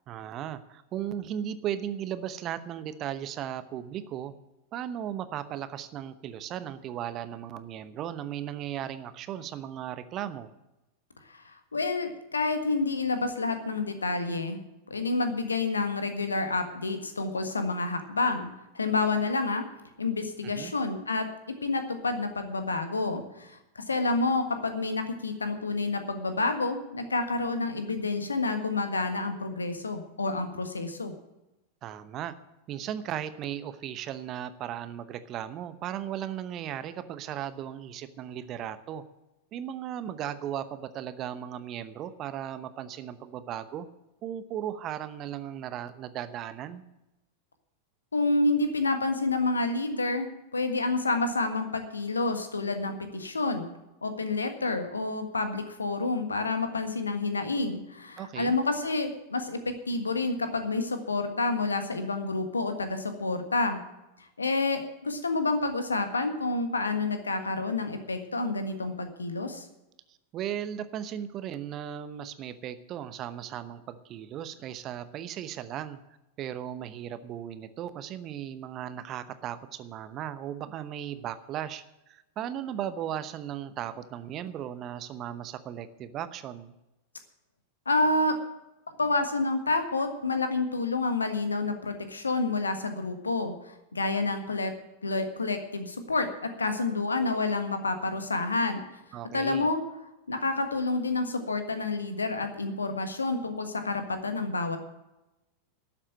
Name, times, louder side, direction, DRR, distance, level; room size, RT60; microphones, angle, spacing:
voice 1, 0.1-4.3 4.7-10.5 20.4-20.7 31.8-32.4 32.7-39.0 39.5-43.9 44.2-46.8 58.2-58.5 70.3-76.0 76.4-86.7 99.1-99.7, right 10 dB, 35° right, 13 dB, 0.9 m, -36 dB
voice 2, 11.3-14.6 14.9-19.7 20.0-31.1 48.1-53.7 54.0-63.8 64.4-69.6 87.8-88.4 89.0-93.6 93.9-94.8 95.0-98.8 99.3-99.8 100.3-104.8, left 3 dB, 75° left, 8 dB, 1.6 m, -29 dB
12.5 x 7.2 x 9.7 m, 0.97 s
figure-of-eight pair, 90°, 0 cm